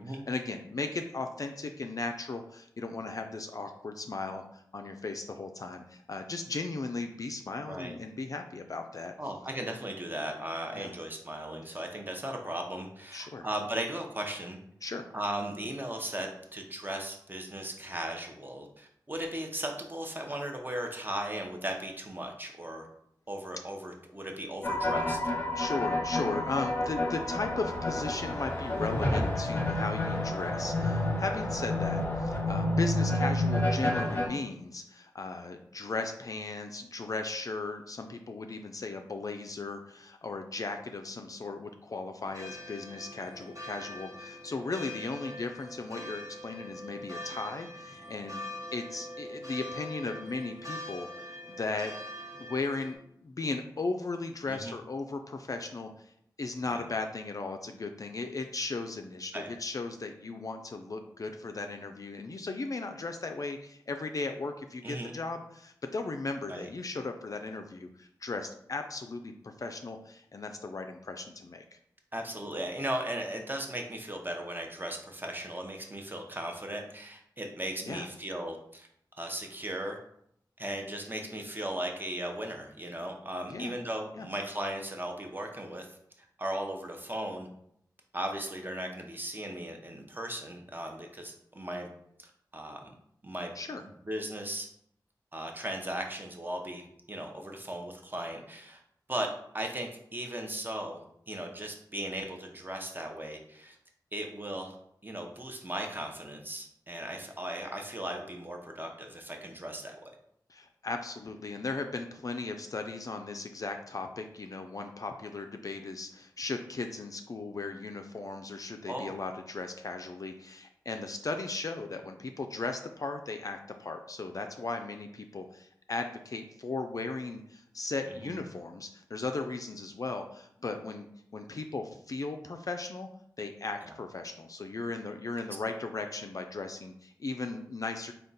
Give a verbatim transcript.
And again, make it authentic and natural. You don't want to have this awkward smile on your face the whole time. Uh, just genuinely be smiling and, Right. and be happy about that. Oh, I can definitely do that. Uh, I Yeah, enjoy smiling, so I think that's not a problem. sure. Uh, but I do have a question. Sure. Um, the email said to dress business casual. Would it be acceptable if I wanted to wear a tie, and would that be too much, or over over? Would it be overdressed? Sure, sure. Um, the, the type of position might be relevant to how you dress. Having said that, uh, business casual generally means uh, dress pants, dress shirt. Some people would even say a blazer or a jacket of some sort would qualify as business casual. Casual. So really, the only difference in what you're explaining is maybe a tie, and it's I the opinion of many people that wearing being overly dressed or Hmm. over professional is not a bad thing at all. It's a good thing. It, it shows initiative. Right. It shows that you want to look good for that interview. And you so you may not dress that way every day at work if you get the Hmm. job, but they'll remember that Right. you showed up for that interview dressed absolutely professional, and that's the right impression to make. Absolutely. You know, and it it does make me feel better when I dress professional. It makes me feel confident. It makes me Yeah, feel uh, secure, and it just makes me feel like a, uh winner, you know? Um, yeah, even though yeah. my clients that I'll be working with are all over the phone, obviously they're not going to be seeing me in, in person, um, because my um, my Sure. business uh, transactions will all be, you know, over the phone with client. But I think even so, you know, just being able to dress that way, it will, you know, boost my confidence. And I, f- I, I feel I would be more productive if I can dress that way. Absolutely. And there have been plenty of studies on this exact topic. You know, one popular debate is should kids in school wear uniforms or should they be Oh, allowed to dress casually? And the studies show that when people dress the part, they act the part. So that's why many people advocate for wearing set hmm, uniforms. There's other reasons as well, but when when people feel professional, they act yeah, professional. So you're in the you're in the right direction by dressing even nicer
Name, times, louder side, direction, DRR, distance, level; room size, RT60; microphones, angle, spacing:
voice 1, 0.0-9.1 10.7-10.9 13.1-13.5 14.8-15.1 25.6-48.4 48.7-51.9 52.4-53.0 53.2-56.1 56.4-71.6 77.8-78.1 83.5-83.8 84.2-84.3 93.6-93.8 110.5-131.1 131.3-133.1 133.4-138.1, left 3 dB, 50° left, 5 dB, 0.3 m, -37 dB
voice 2, 9.2-14.6 15.1-22.9 23.3-25.2 54.5-54.8 56.6-56.8 59.3-59.5 64.8-65.1 66.5-66.7 72.1-78.9 79.2-80.0 80.6-85.9 86.4-87.5 88.1-91.9 92.2-92.8 93.2-94.7 95.3-98.8 99.1-99.3 99.5-101.0 101.3-103.8 104.1-104.7 105.0-110.1 118.9-119.2 128.2-128.4, right 1 dB, 25° right, 2 dB, 0.7 m, -37 dB
sound 1, 24.6-34.3, left 1 dB, 25° left, 0.8 m, -30 dB
Mt Marry Bells, 42.2-53.0, left 1 dB, 50° right, 1.2 m, -43 dB
3.6 x 2.3 x 3.9 m, 0.72 s
cardioid pair, 40°, 7 cm